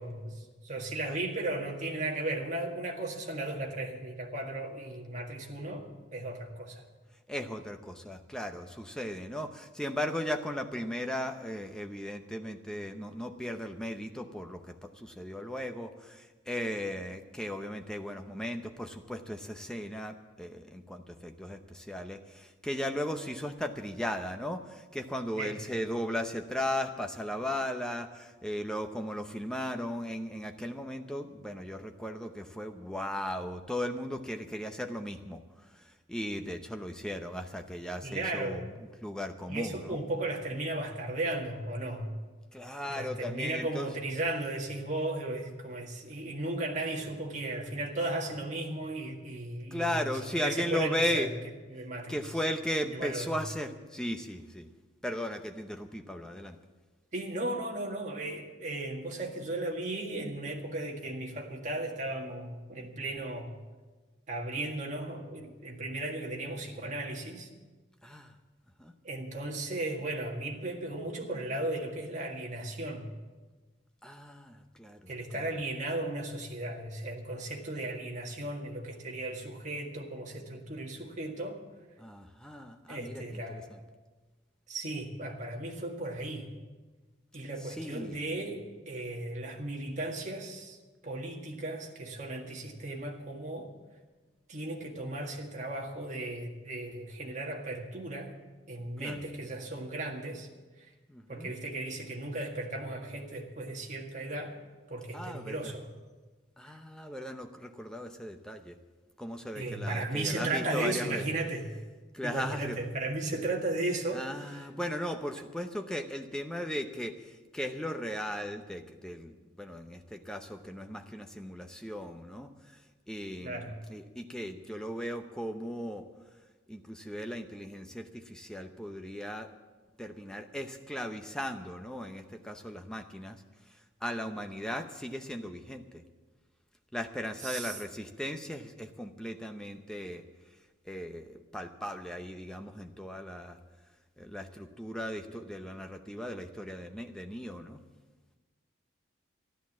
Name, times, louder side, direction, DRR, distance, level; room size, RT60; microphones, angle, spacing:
voice 1, 0.0-6.8 25.4-25.6 38.0-38.6 39.5-42.1 42.9-51.3 51.7-52.2 52.9-53.4 57.1-63.5 64.3-67.5 69.0-73.1 75.1-81.6 82.9-83.7 84.7-86.5 87.3-90.8 91.0-93.7 94.5-98.4 98.7-100.5 100.8-100.9 101.3-104.6 104.9-105.9 109.6-111.7 112.2-114.7 123.4-123.7 137.4-137.8, right 2 dB, 40° right, 0 dB, 1.8 m, -36 dB
voice 2, 7.3-38.7 39.0-40.0 42.5-43.9 49.7-51.3 52.1-54.7 55.0-56.6 68.0-68.3 68.8-68.9 74.0-75.5 82.0-83.8 87.6-88.2 99.0-99.2 101.1-101.5 105.1-105.7 106.6-108.8 109.2-111.2 112.1-112.8 114.1-122.8 123.1-126.1 126.7-129.5 130.0-133.4 134.0-136.0 136.9-140.2 140.9-143.6 144.2-147.8, equal, 5° left, 6 dB, 0.7 m, -37 dB
13.0 x 11.5 x 7.3 m, 1.3 s
head